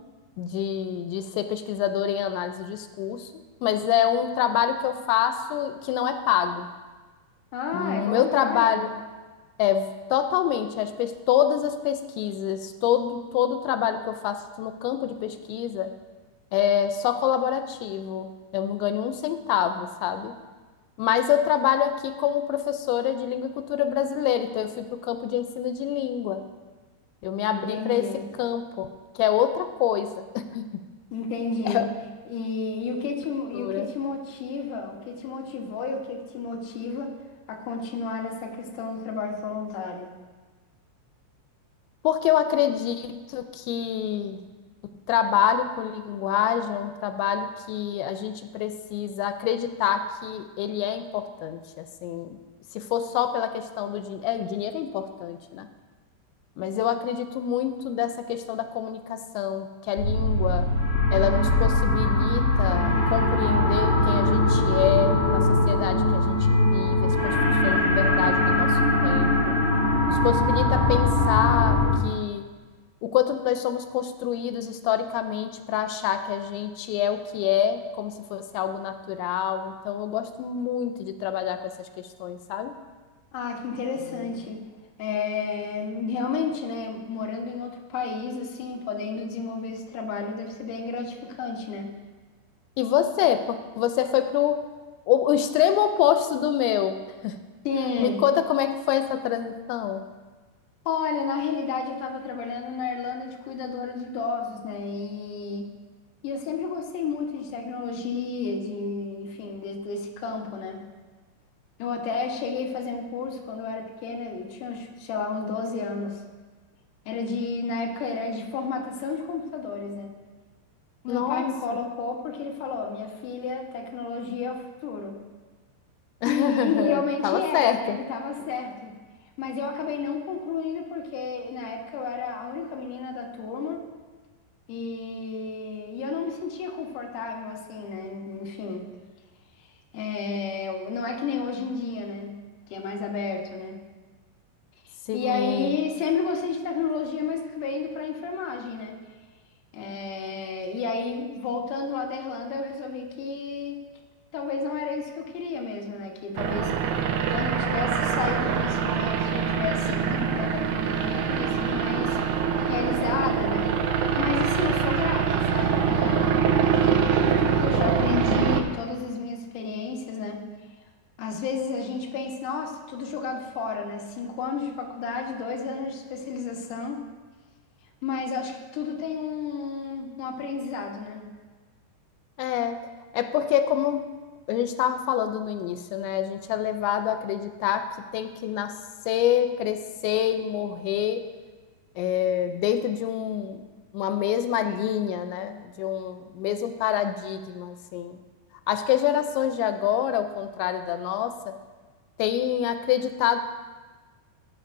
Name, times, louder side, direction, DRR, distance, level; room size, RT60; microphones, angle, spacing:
voice 1, 0.4-3.3 3.6-6.7 7.7-9.0 9.6-15.9 16.5-20.3 21.0-26.4 27.2-28.1 28.4-28.9 29.2-30.8 31.7-31.8 33.5-33.9 42.0-44.4 45.1-52.4 52.7-55.7 56.6-60.7 61.1-69.5 70.1-72.5 73.0-82.7 84.1-84.4 92.8-94.6 95.1-97.4 98.0-100.0 121.1-121.5 126.2-128.0 145.1-145.7 182.4-182.8 183.1-184.0 184.5-187.9 188.1-188.7 189.1-191.2 192.0-193.6 193.9-198.2 198.7-201.6 202.2-203.4, left 10 dB, 85° left, 9 dB, 2.9 m, -26 dB
voice 2, 7.5-8.8 27.5-28.2 31.1-31.8 32.3-37.1 37.5-40.1 83.3-84.6 85.0-91.9 97.6-98.2 100.9-105.7 106.2-110.8 111.8-116.2 117.1-120.1 121.0-125.2 126.3-128.9 129.4-133.8 134.7-138.9 139.9-142.3 142.7-143.8 144.9-149.0 149.7-153.8 154.3-156.7 157.3-162.2 162.4-163.7 164.2-166.5 167.2-170.4 171.2-177.0 178.0-181.3, left 5 dB, 65° left, 1 dB, 2.2 m, -31 dB
sound 1, 60.0-72.0, left 2 dB, 40° left, 2.5 m, -21 dB
sound 2, 156.4-168.6, right 7 dB, 80° right, 2.7 m, -24 dB
17.0 x 10.0 x 2.6 m, 1.4 s
omnidirectional pair, 5.2 m